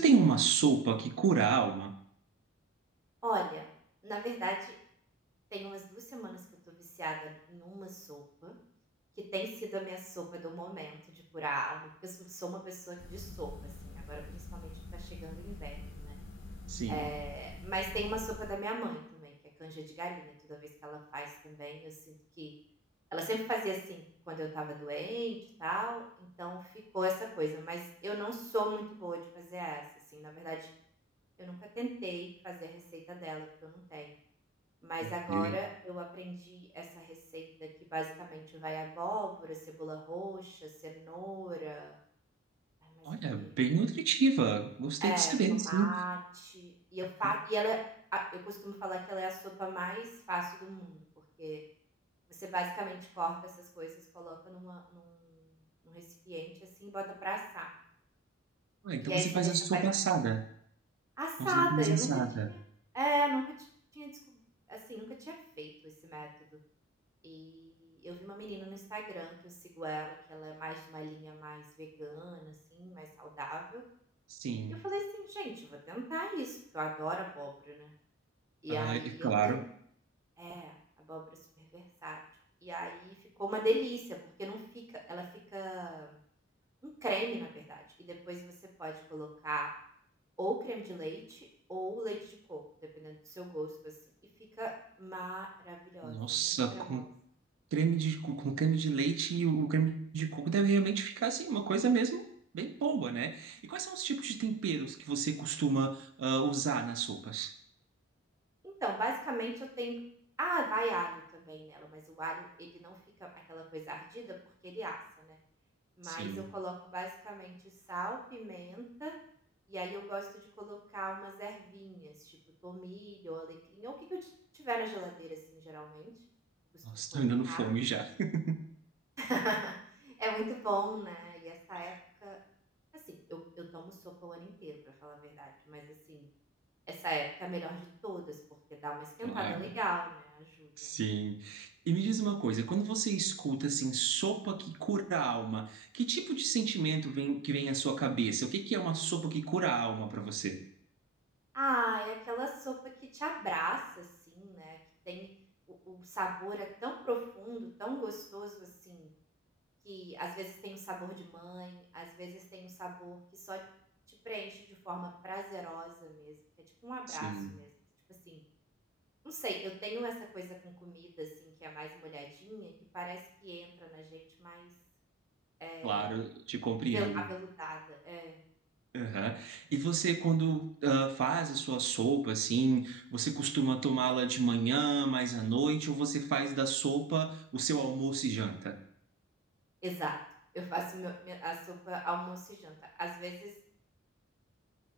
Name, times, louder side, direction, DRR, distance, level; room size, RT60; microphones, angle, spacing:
voice 1, 0.0-1.9 16.7-17.1 35.0-35.5 43.1-45.9 58.8-60.4 61.4-62.5 74.3-74.8 78.7-79.6 96.0-97.0 97.7-102.2 102.5-107.5 116.0-116.4 126.8-128.6 139.2-139.7 140.8-150.6 167.1-167.5 175.8-177.2 178.9-188.8, right 6 dB, 85° right, 9 dB, 0.3 m, -31 dB
voice 2, 3.2-3.7 4.0-4.7 5.5-6.4 6.7-8.5 9.3-11.0 11.3-13.5 13.8-16.2 16.9-19.3 19.6-22.5 23.1-29.8 30.1-30.7 31.4-34.1 34.8-37.5 37.9-42.0 42.8-43.1 43.3-43.5 45.0-47.8 48.1-51.0 51.4-51.6 52.4-53.4 53.8-55.6 55.8-57.7 59.0-59.9 61.2-62.1 62.4-62.6 62.9-63.5 63.9-64.4 64.7-65.7 66.0-66.3 67.2-73.8 74.7-77.9 78.6-79.6 80.4-81.2 81.6-82.2 82.6-84.6 85.1-85.3 85.5-86.2 86.8-88.5 88.8-89.7 90.4-92.6 92.9-93.9 94.6-94.7 95.0-97.0 108.6-110.0 110.4-114.4 114.6-115.4 116.0-117.6 117.9-119.1 119.7-122.3 122.6-124.3 124.6-126.1 126.7-127.7 129.2-131.9 132.2-132.4 133.1-134.0 134.2-135.8 136.1-136.3 136.9-138.3 138.7-140.9 151.5-152.8 153.1-154.8 155.1-155.3 155.9-159.1 159.8-163.2 163.5-163.6 164.3-166.3 166.8-167.7 168.3-168.4 169.2-174.7 175.6-176.2 176.9-178.4 189.8-190.2 190.5-193.5, right 1 dB, 15° right, 0 dB, 0.5 m, -39 dB
sound 1, 13.0-18.5, left 2 dB, 65° left, 0.4 m, -45 dB
2.7 x 2.2 x 4.1 m, 0.64 s
head